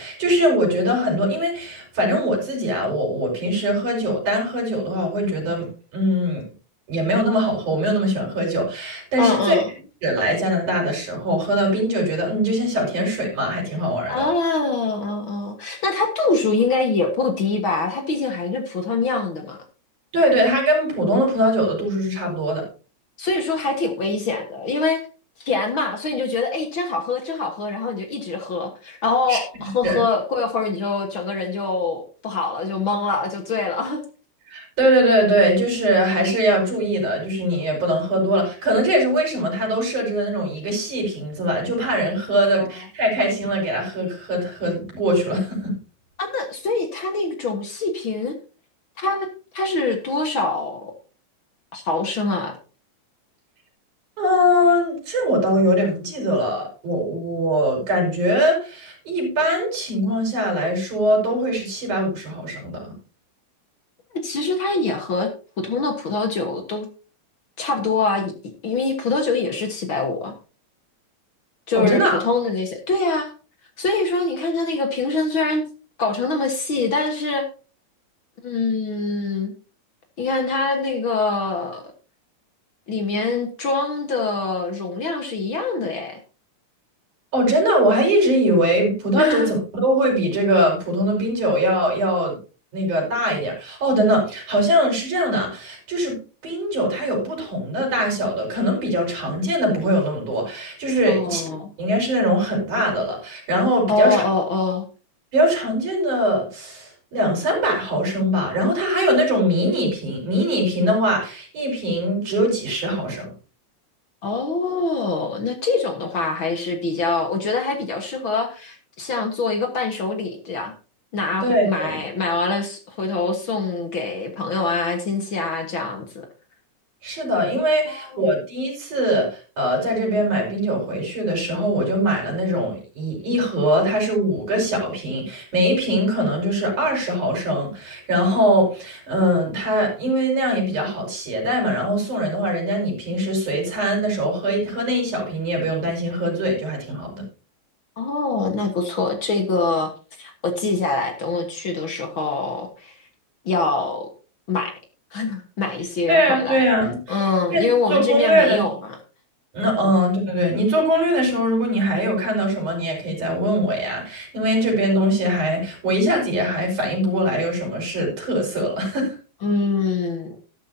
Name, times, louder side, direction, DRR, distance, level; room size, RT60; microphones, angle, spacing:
voice 1, 0.0-6.4 6.9-9.6 10.0-14.3 20.1-22.7 29.3-30.0 34.5-45.8 54.2-62.9 71.7-72.2 87.3-92.4 92.7-101.4 101.8-104.2 105.3-113.3 121.4-122.0 127.0-147.2 156.1-158.7 159.5-169.2, equal, 90° right, 0 dB, 6.5 m, -21 dB
voice 2, 9.2-9.7 14.1-19.6 23.2-25.0 25.4-34.0 42.6-42.7 46.2-48.3 49.0-49.3 49.5-50.9 51.7-52.6 64.1-65.3 65.6-66.9 67.6-68.3 68.6-70.3 71.7-73.3 73.8-75.6 76.0-77.5 78.4-79.5 80.2-81.8 82.9-86.2 89.2-89.5 101.1-101.7 103.9-104.9 114.2-120.7 121.1-126.3 127.9-128.3 148.0-149.9 150.2-153.0 153.5-154.1 154.5-154.7 155.1-156.6 157.1-159.0 159.8-159.9 169.4-170.4, left 3 dB, 50° left, 4 dB, 2.0 m, -24 dB
13.5 x 11.5 x 2.8 m, 0.35 s
omnidirectional pair, 3.4 m